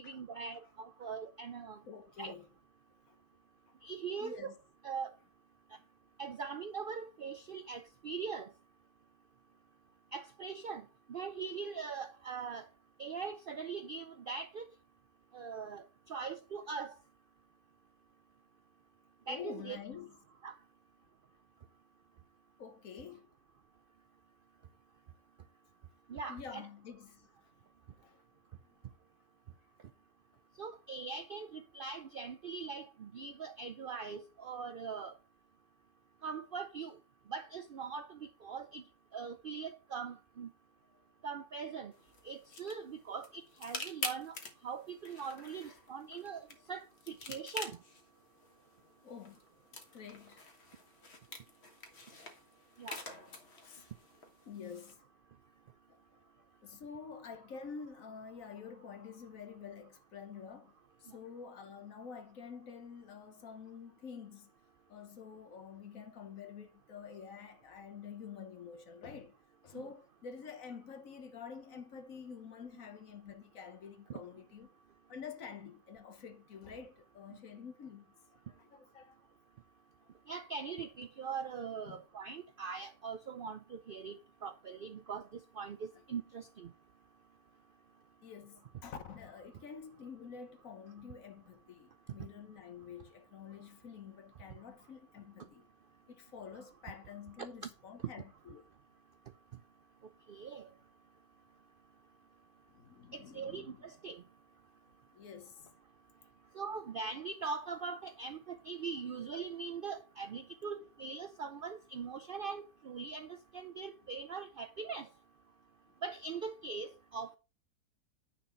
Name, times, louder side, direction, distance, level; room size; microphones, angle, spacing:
voice 1, 0.0-1.8 2.2-2.3 3.8-4.5 4.8-5.1 6.2-8.5 10.1-12.7 13.0-14.7 15.3-17.0 19.3-19.8 20.4-20.5 26.1-26.6 30.6-35.2 36.2-37.0 37.3-38.8 39.1-40.5 41.2-41.9 42.2-44.4 44.6-47.8 52.8-53.0 61.1-61.2 69.7-69.9 80.3-86.7 100.3-100.7 103.1-104.2 106.5-115.1 116.0-117.4, right 5 dB, 75° right, 0.5 m, -42 dB
voice 2, 1.9-2.5 3.1-3.2 4.2-4.5 5.8-5.9 19.2-20.2 22.6-23.3 26.3-27.5 28.0-28.2 49.0-49.4 49.9-50.5 53.6-53.9 54.4-55.0 55.9-56.2 56.6-60.7 61.0-64.5 64.9-69.4 69.6-74.7 75.1-79.2 80.0-80.1 81.9-82.0 88.2-95.7 96.1-98.6 102.7-103.8 105.1-105.7 110.8-110.9, left 6 dB, 60° left, 1.4 m, -48 dB
sound 1, 41.9-54.9, left 3 dB, 45° left, 1.6 m, -47 dB
9.6 x 4.2 x 5.5 m
omnidirectional pair, 1.7 m